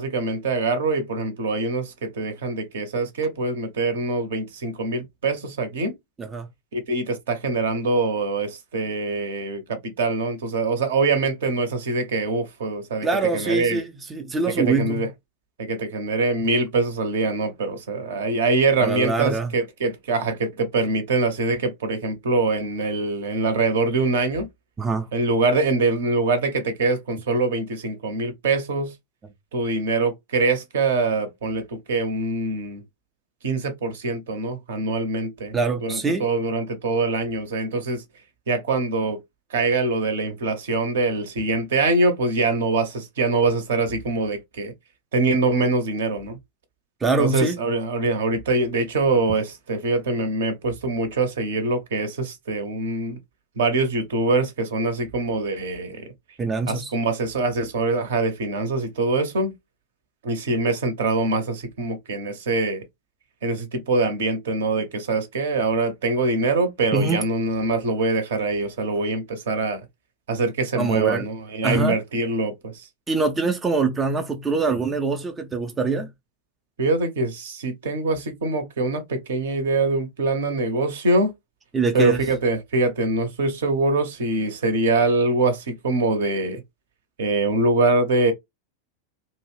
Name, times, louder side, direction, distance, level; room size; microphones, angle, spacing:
voice 1, 0.0-5.9 6.7-13.1 13.3-13.8 14.5-15.1 15.6-24.5 25.1-28.9 29.5-32.8 33.4-38.0 38.5-39.2 39.5-44.7 45.1-46.4 47.2-53.2 53.6-56.1 56.7-59.5 60.2-62.8 63.4-69.8 70.3-72.9 76.8-81.3 81.9-86.6 87.2-88.3, right 3 dB, 60° right, 0.7 m, -24 dB
voice 2, 13.0-15.1 18.8-19.5 24.8-25.1 35.5-36.3 47.0-47.6 56.4-56.9 66.9-67.2 70.8-71.3 71.6-72.0 73.1-76.1 81.7-82.3, right 4 dB, 15° right, 0.4 m, -24 dB
2.5 x 2.0 x 3.1 m
figure-of-eight pair, 90°, 0 cm